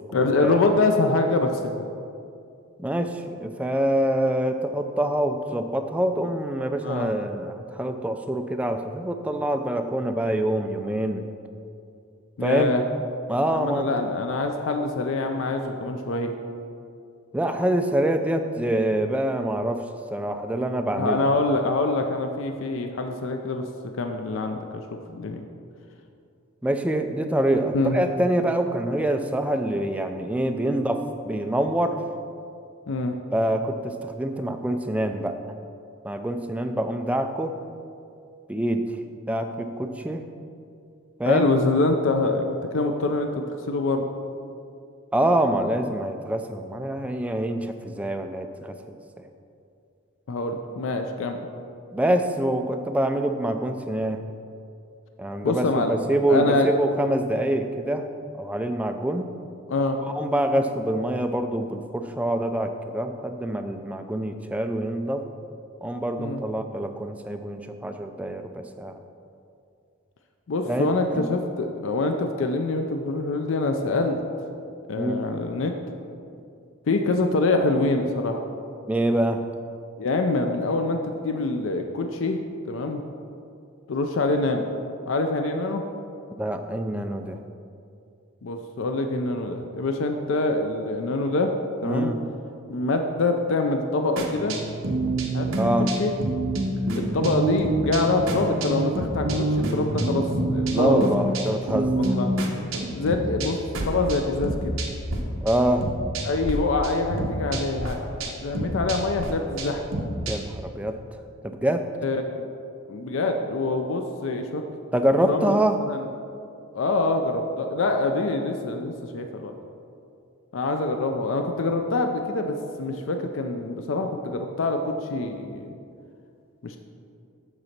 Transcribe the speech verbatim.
الروبوت ده اسهل حاجه بغسله. ماشي، فتحطها وتظبطها وتقوم يا اه. باشا تحاول تعصره كده على خفيف وتطلعه البلكونة بقى يوم يومين. فاهم؟ ياه. يا اه عم انا ما لا، انا عايز حل سريع يا عم، عايزه كمان شويه. لا، حل السريع ديت آه، بقى معرفش الصراحة، ده اللي انا انا بعمله. هقول لك هقول لك انا في في حل سريع كده، بس كمل اللي عندك اشوف الدنيا. ماشي، دي طريقة. الطريقة امم. التانية بقى، وكان هي الصراحة اللي يعني ايه بينضف بينور. امم. فكنت استخدمت معجون سنان بقى. معجون سنان بقوم دعكه بإيدي، دعك بالكوتشي. فاهم؟ حلو، بس ده انت انت كده مضطر ان انت تغسله برضه. اه، ما لازم هيتغسل، ما هي هينشف ازاي ولا هيتغسل ازاي؟ هقول ماشي كمل. بس وكنت بعمله بمعجون سنان. يعني ده بص يا بس معلم بسيبه انا. بسيبه خمس دقايق كده او عليه المعجون. اه. واقوم بقى غسله بالمية برضو بالفرشة، واقعد ادعك كده لحد ما المعجون يتشال وينضف. اقوم برضو مطلعه مم. البلكونة سايبه ينشف عشر دقايق ربع ساعة. بص، هو فاهم؟ انا اكتشفت وانت بتكلمني وانت بتقول الريل دي، انا سألت آه مم. على النت. في كذا طريقة حلوين بصراحة. ايه بقى؟ يا اما من اول ما انت تجيب ال- الكوتشي تمام، ترش عليه نانو. عارف يعني ايه نانو؟ لا، ايه النانو ده؟ بص اقول لك النانو ده يا باشا، انت النانو ده تمام، مم. مادة بتعمل طبقة كده تمام في اه. الكوتشي. الطبقة دي جاية عليها تراب، انت لو نفخت على الكوتشي التراب ده خلاص لا اتلغى والله، انت اصلا. بتهزر. والله زي ال- بص طبقة زي الازاز كده. اه. اي بقع اي حاجة تيجي عليها رميت عليها مية هتلاقيها بتتزحلق. يا نهار ابيض، ده بجد؟ آه، بجد. وبص شوية انت رمل جربتها؟ مثلا. اه اه جربتها، لا دي لسه لسه شايفها بقى. انا عايز اجربها، انا كنت جربتها قبل كده بس مش فاكر، كان بصراحة كنت جربتها على كوتشي. مش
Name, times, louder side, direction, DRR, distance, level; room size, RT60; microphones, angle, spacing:
voice 1, 0.1-1.9 6.8-7.1 12.4-12.8 13.5-16.3 21.0-23.6 23.9-24.8 25.1-25.4 27.7-28.0 32.9-33.1 41.3-44.1 50.3-51.4 55.4-55.9 56.3-56.7 59.7-60.0 66.2-66.4 70.5-74.2 74.9-75.8 76.9-78.4 80.0-82.4 82.7-83.0 83.9-84.6 85.0-85.8 88.4-91.5 91.8-92.1 92.7-94.6 95.3-95.7 96.0-96.1 96.9-101.3 102.0-102.3 102.9-103.6 103.8-104.7 106.2-109.8 112.0-112.5 112.9-114.6 115.3-116.1 116.7-119.5 120.5-125.8 126.6-126.8, left 2 dB, 60° left, 5 dB, 0.4 m, -25 dB
voice 2, 2.8-11.3 12.4-12.7 13.3-13.9 17.3-19.8 20.1-21.2 26.6-32.1 33.3-35.4 36.0-37.6 38.5-38.9 39.3-40.3 41.2-41.5 45.1-49.0 51.9-54.2 55.2-59.3 60.1-65.2 65.8-69.0 70.7-71.3 74.9-75.3 78.9-79.4 86.4-87.4 91.8-92.2 95.5-95.9 100.7-102.2 105.4-105.9 110.3-111.9 114.9-115.8, right 1 dB, 5° right, 6 dB, 0.3 m, -25 dB
sound 1, 94.2-105.2 105.5-106.5 106.8-110.6, right 1 dB, 70° right, 0.9 m, -27 dB
8.0 x 4.0 x 5.8 m, 2.5 s
head